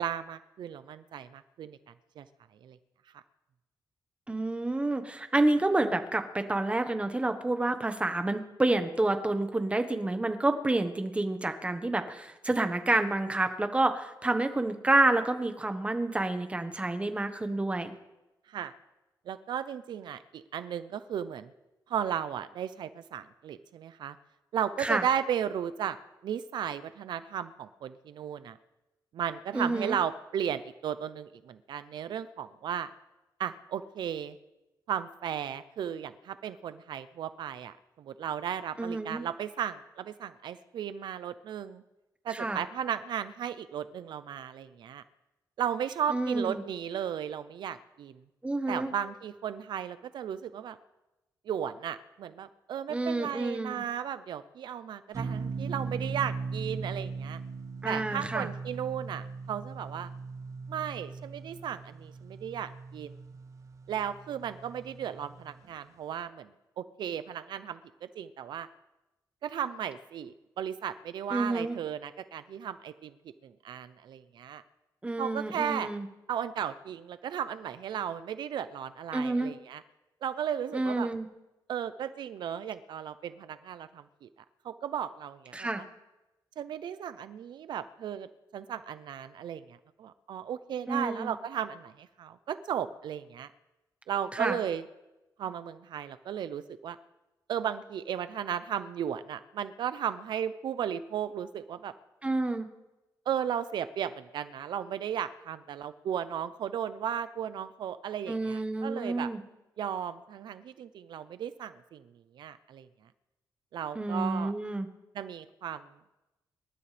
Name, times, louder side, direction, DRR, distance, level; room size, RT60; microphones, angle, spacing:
voice 1, 0.0-1.8 2.2-2.3 2.6-2.8 3.1-3.2 18.5-18.7 19.3-21.5 21.9-24.2 24.5-26.0 26.2-28.6 29.1-32.9 33.4-34.4 34.9-41.8 42.2-45.0 45.6-48.1 48.7-50.8 51.5-57.4 57.8-60.1 60.7-63.1 63.9-66.5 66.8-68.7 69.4-73.1 73.4-74.6 75.2-75.9 76.3-79.8 80.2-81.1 81.7-84.3 84.6-85.8 86.6-88.3 88.5-93.5 94.1-94.8 95.4-97.0 97.5-101.9 103.3-109.3 109.8-112.0 112.4-112.9 113.7-114.5 115.1-115.8, right 9 dB, 85° right, 13 dB, 0.6 m, -35 dB
voice 2, 4.3-17.9 24.8-25.0 29.5-30.0 38.8-39.2 42.3-42.6 46.1-46.6 48.4-48.9 52.9-53.8 57.8-58.5 71.3-71.7 75.0-76.1 79.1-79.5 80.7-81.3 85.5-85.8 90.9-91.3 94.3-94.6 102.2-102.7 108.3-109.4 113.9-114.9, right 2 dB, 15° right, 7 dB, 1.3 m, -29 dB
acoustic guitar lofi, 55.1-65.7, right 4 dB, 45° right, 0.8 m, -39 dB
27.0 x 12.5 x 3.4 m, 1.0 s
cardioid pair, 110°, 8 cm